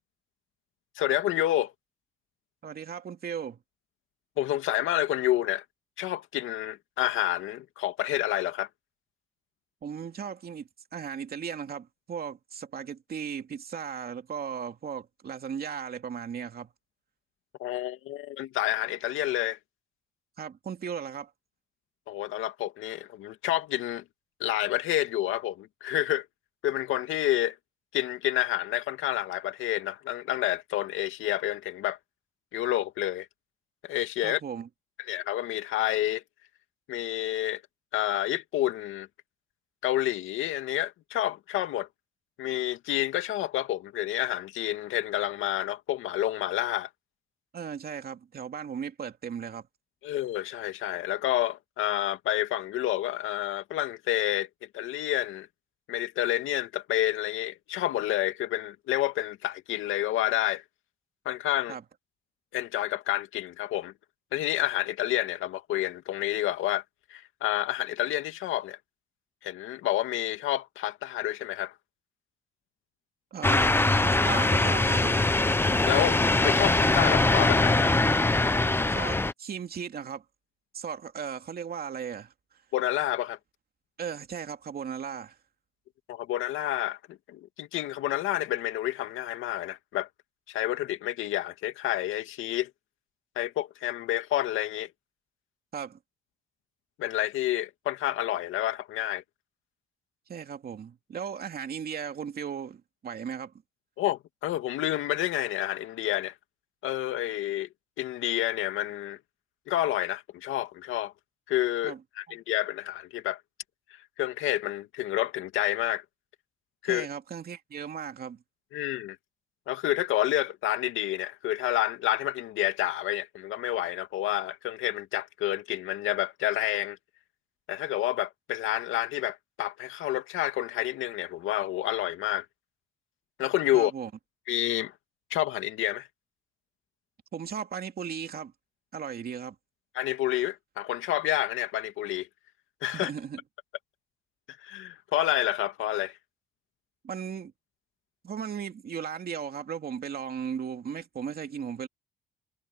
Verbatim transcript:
สวัสดีครับคุณยูสวัสดีครับคุณฟิลผมสงสัยมากเลยคุณยูเนี่ยชอบกินอาหารของประเทศอะไรเหรอครับผมชอบกินอิอาหารอิตาเลียนนะครับพวกสปาเกตตี้พิซซ่าแล้วก็พวกลาซานญ่าอะไรประมาณเนี้ยครับอ๋อเป็นสายอาหารอิตาเลียนเลยครับคุณฟิลเหรอครับโอ้โหสำหรับผมนี่ผมชอบกินหลายประเทศอยู่ครับผมคือคือเป็นคนที่กินกินอาหารได้ค่อนข้างหลากหลายประเทศเนาะตั้งตั้งแต่โซนเอเชียไปจนถึงแบบยุโรปเลยเอเชียก็ครับผมเนี่ยเขาก็มีไทยมีเอ่อญี่ปุ่นเกาหลีอันนี้ก็ชอบชอบหมดมีจีนก็ชอบครับผมเดี๋ยวนี้อาหารจีนเทรนด์กำลังมาเนาะพวกหมาลงหมาล่า เออใช่ครับแถวบ้านผมนี่เปิดเต็มเลยครับเออใช่ใช่แล้วก็อ่าไปฝั่งยุโรปก็อ่าฝรั่งเศสอิตาเลียนเมดิเตอร์เรเนียนสเปนอะไรเงี้ยชอบหมดเลยคือเป็นเรียกว่าเป็นสายกินเลยก็ว่าได้ค่อนข้างครับเอนจอยกับการกินครับผมแล้วทีนี้อาหารอิตาเลียนเนี่ยเรามาคุยกันตรงนี้ดีกว่าว่าอ่าอาหารอิตาเลียนที่ชอบเนี่ยเห็นบอกว่ามีชอบพาสต้าด้วยใช่ไหมครับเออใช่ครับแล้วไม่ชอบพาสต้าแบบไหนครับครีมชีสนะครับซอสเออเขาเรียกว่าอะไรอ่ะโบนาร่าป่ะครับเออใช่ครับคาโบนาร่าอ๋อคาโบนาร่าจริงๆคาโบนาร่าเนี่ยเป็นเมนูที่ทำง่ายมากเลยนะแบบใช้วัตถุดิบไม่กี่อย่างใช้ไข่ใช้ชีส ใช้พวกแฮมเบคอนอะไรอย่างนี้ครับเป็นอะไรที่ค่อนข้างอร่อยแล้วก็ทำง่ายใช่ครับผมแล้วอาหารอินเดียคุณฟิลไหวไหมครับโอ้เออผมลืมไปได้ไงเนี่ยอาหารอินเดียเนี่ยเออไออินเดียเนี่ยมันก็อร่อยนะผมชอบผมชอบคืออาครับหารอินเดียเป็นอาหารที่แบบเครื่องเทศมันถึงรสถึงใจมากคือใช่ครับเครื่องเทศเยอะมากครับอืมแล้วคือถ้าเกิดว่าเลือกร้านดีๆเนี่ยคือถ้าร้านร้านที่มันอินเดียจ๋าไปเนี่ยผมก็ไม่ไหวนะเพราะว่าเครื่องเทศมันจัดเกินกลิ่นมันจะแบบจะแรงแต่ถ้าเกิดว่าแบบเป็นร้านร้านที่แบบปรับให้เข้ารสชาติคนไทยนิดนึงเนี่ยผมว่าโหอร่อยมากแล้วคุณยูครับผมมีชอบอาหารอินเดียไหมผมชอบปานิปุรีครับอร่อยดีครับ ปานิปุรีหาคนชอบยากนะเนี่ยปานิปุรีเพราะอะไรล่ะครับเพราะอะไรมันเพราะมันมีอยู่ร้านเดียวครับแล้วผมไปลองดูไม่ผมไม่เคยกินผมไป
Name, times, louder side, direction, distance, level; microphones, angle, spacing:
voice 1, 1.0-1.7 4.4-5.6 6.0-8.7 17.6-19.6 22.1-24.0 24.4-26.3 26.6-27.6 27.9-32.0 32.5-33.3 33.8-34.4 35.0-36.2 36.9-37.6 37.9-39.1 39.8-41.9 42.4-46.9 50.0-54.5 54.7-55.5 55.9-60.6 61.3-61.8 62.5-63.9 64.3-66.8 67.1-68.8 69.4-71.7 75.9-77.9 82.7-83.4 86.1-90.1 90.5-92.7 93.4-94.9 97.0-99.2 104.0-106.3 106.8-107.7 108.0-109.2 109.7-111.1 111.5-113.4 113.9-116.0 116.8-117.1 118.7-119.2 119.7-127.0 127.7-132.5 133.4-133.9 134.5-134.9 135.3-136.1 140.0-142.3 142.8-143.1 144.6-146.2, left 13 dB, 90° left, 2.4 m, -29 dB
voice 2, 2.6-3.6 9.8-16.7 20.4-21.3 34.2-34.7 47.5-49.6 61.7-61.8 73.3-73.7 74.0-75.3 78.9-80.2 80.7-82.3 84.0-85.4 95.7-96.0 100.3-103.5 111.8-112.0 116.8-118.4 133.7-134.1 137.3-138.5 138.9-139.6 142.9-143.4 147.0-147.5 148.2-151.9, right 7 dB, 50° right, 2.7 m, -36 dB
Distant Train Passing, 73.4-79.3, left 2 dB, 10° left, 0.8 m, -23 dB
cardioid pair, 90°, 20 cm